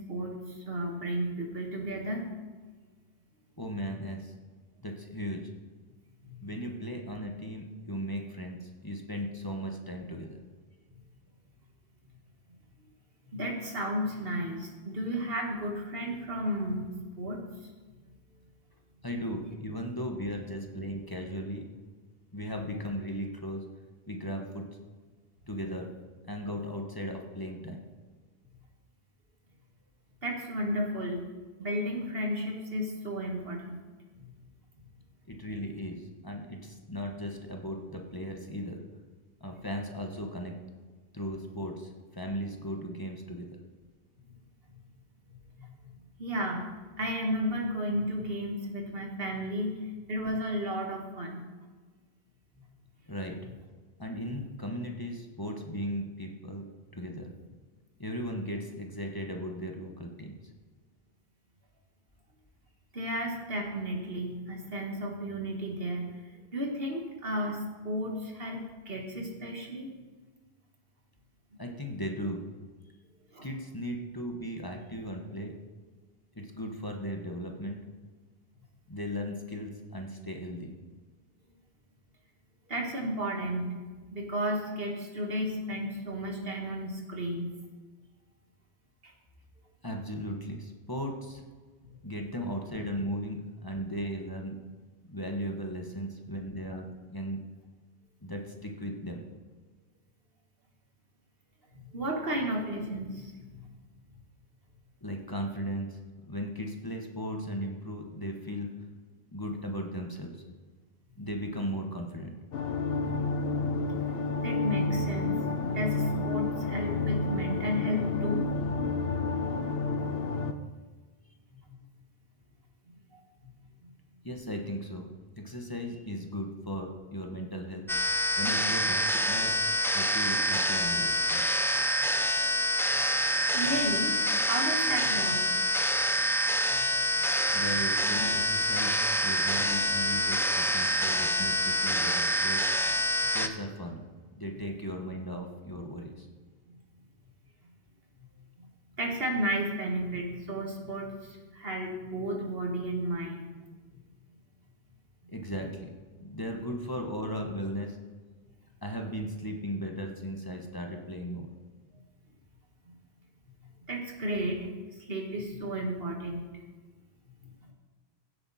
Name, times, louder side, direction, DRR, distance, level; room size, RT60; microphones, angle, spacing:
voice 1, 0.0-2.2 6.3-6.5 13.3-17.4 30.2-31.3 31.6-33.8 34.2-34.3 45.5-45.9 46.2-46.6 47.0-49.8 50.1-51.4 62.9-66.2 66.5-67.6 67.8-69.9 73.3-73.5 82.7-83.8 84.1-87.5 89.0-89.1 101.8-103.7 114.4-115.4 115.7-118.5 121.7-121.8 123.1-123.2 133.5-135.5 136.9-137.0 149.0-153.5 163.9-166.4 167.4-167.5, equal, 65° right, 1 dB, 2.2 m, -33 dB
voice 2, 3.6-4.3 4.8-5.4 6.4-10.4 19.0-21.6 22.3-23.6 24.1-24.6 25.5-25.9 26.3-27.8 35.3-38.8 39.4-40.5 41.1-43.6 53.1-53.4 54.0-56.6 56.9-57.3 58.0-60.4 71.6-72.4 73.4-75.5 76.3-77.8 78.9-80.7 89.8-91.4 92.0-94.6 95.1-97.4 98.2-99.2 105.0-106.0 106.3-108.7 109.3-110.4 111.2-112.4 124.2-125.1 125.4-127.9 128.4-129.5 129.9-131.5 137.5-142.7 143.2-144.0 144.3-146.3 155.3-155.9 156.2-158.0 158.8-161.5, equal, 20° left, 2 dB, 1.3 m, -37 dB
sound 1, 112.5-120.5, left 3 dB, 70° left, 1.0 m, -30 dB
sound 2, 127.9-143.5, equal, 5° left, 0.4 m, -27 dB
15.5 x 8.6 x 4.3 m, 1.4 s
omnidirectional pair, 1.1 m